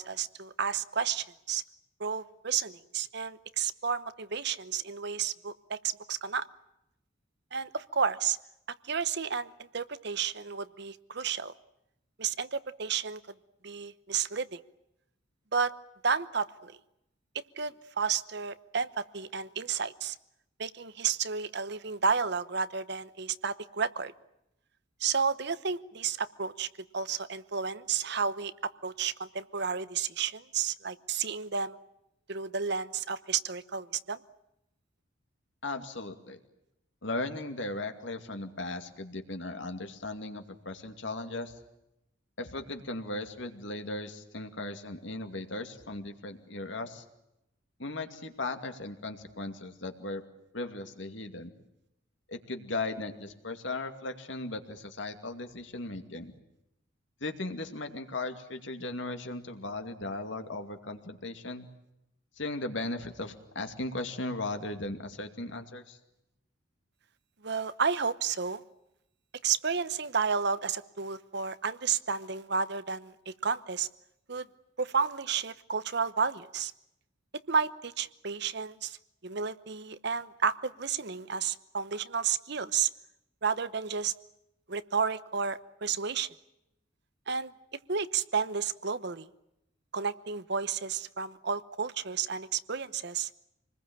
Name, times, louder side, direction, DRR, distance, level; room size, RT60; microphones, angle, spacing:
voice 1, 0.0-1.6 2.0-6.5 7.5-8.4 8.8-11.5 12.2-13.2 13.6-14.6 15.5-15.7 16.0-16.8 17.6-20.2 20.6-24.1 25.0-26.7 26.9-31.8 32.3-34.2 67.4-68.6 69.4-73.9 74.3-74.5 74.8-76.7 77.5-79.0 79.2-82.9 83.4-84.1 84.7-86.3 87.3-87.5 87.9-89.3 89.9-93.3, right 6 dB, 60° right, 14 dB, 0.9 m, -31 dB
voice 2, 35.6-36.4 37.0-41.6 42.4-47.0 47.8-50.2 50.5-51.5 52.3-56.3 57.2-61.7 62.4-66.0, left 2 dB, 70° left, 6 dB, 2.5 m, -37 dB
27.0 x 20.5 x 8.8 m, 0.86 s
head